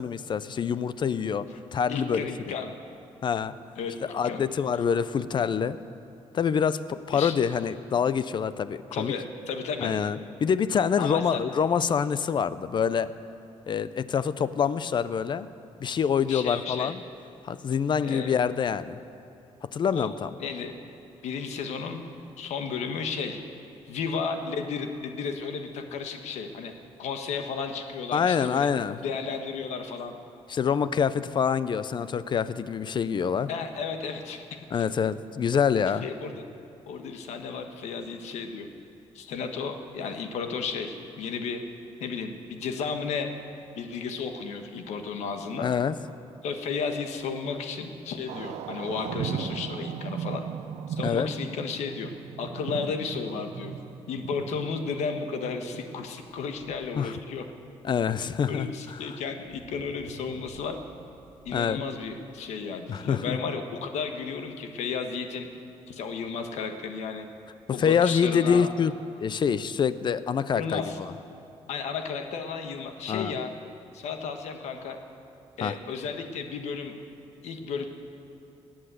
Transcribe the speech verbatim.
mı istersin? İşte yumurta yiyor. Terli böyle. Kesinlikle. Ha, Evet, işte kesinlikle. atleti var böyle full terli. Tabii biraz pa- parodi hani dalga geçiyorlar tabii komik. Tabii, tabii, tabii. Ee, bir de bir tane Ama Roma mesela Roma sahnesi vardı. Böyle e, etrafta toplanmışlar böyle. Bir şey oynuyorlar şey falan. şey Ha, zindan gibi bir yerde yani. Hatırlamıyorum bu tam. neydi? Birinci sezonun son bölümü şey Viva Le Dire- Le Dire öyle bir tak- karışık bir şey. Hani konseye falan çıkıyorlar işte Aynen böyle aynen. değerlendiriyorlar falan. İşte Roma kıyafeti falan giyiyor. Senatör kıyafeti gibi bir şey giyiyorlar. Ha, evet, evet. Evet evet. Güzel ya. Şey orada orada bir sahne var. Feyyaz Yiğit şey diyor. Senato yani imparator şey yeni bir ne bileyim bir ceza mı ne bildirgesi okunuyor imparatorun ağzından. Evet. Sonra Feyyaz Yiğit savunmak için şey diyor. Hani o arkadaşın suçları İlkan'a falan. Savunmak Evet. için İlkan'a şey diyor. Akıllarda bir soru var diyor. İmparatorumuz neden bu kadar sık sık işlerle uğraşıyor? Evet. Öyle bir şeyken İlkan'ın öyle bir savunması var. Evet. İnanılmaz bir şey yani dizi. Ben var ya o kadar gülüyorum ki Feyyaz Yiğit'in işte o Yılmaz karakteri yani Bu o Feyyaz Yiğit dediğin bakışlarına şu e, şey sürekli ana karakter gibi inanılmaz. olan. Hani ana karakter olan Yılmaz. Şey Ha. ya sana tavsiyem kanka. Ha. E, özellikle bir bölüm ilk bölüm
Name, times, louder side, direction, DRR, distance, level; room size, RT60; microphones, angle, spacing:
voice 1, 0.0-1.5 1.7-2.5 3.2-3.5 4.0-5.8 6.3-9.1 9.8-13.1 13.7-15.5 15.8-17.0 17.4-19.0 19.7-20.4 28.1-29.0 30.5-33.5 34.7-36.1 45.6-46.0 51.0-51.3 57.0-57.1 57.8-59.2 61.5-61.8 62.9-63.4 67.7-68.9 69.2-70.8 73.1-73.4 75.6-75.8, left 7 dB, 45° left, 15 dB, 0.6 m, -26 dB
voice 2, 1.9-2.7 3.8-3.9 4.2-4.4 7.1-7.3 8.9-9.9 11.0-11.4 16.3-16.9 18.0-18.3 19.9-20.1 20.4-20.7 21.2-22.0 22.4-23.4 23.9-26.7 27.0-28.7 29.0-30.2 33.5-34.7 36.0-36.3 36.9-38.7 39.1-41.6 42.0-43.3 43.8-45.7 46.4-50.5 50.9-52.1 52.4-53.7 54.1-57.4 58.5-60.8 61.4-65.5 65.9-67.3 67.7-68.7 70.6-71.0 71.7-73.5 73.9-75.0 75.6-76.9 77.4-77.8, left 5 dB, 85° left, 6 dB, 1.3 m, -33 dB
sound 1, 48.3-57.2 57.9-58.0 59.1-59.2 59.5-62.3, right 8 dB, 85° right, 0.8 m, -38 dB
18.0 x 8.8 x 8.2 m, 2.8 s
cardioid pair, 110°, 11 cm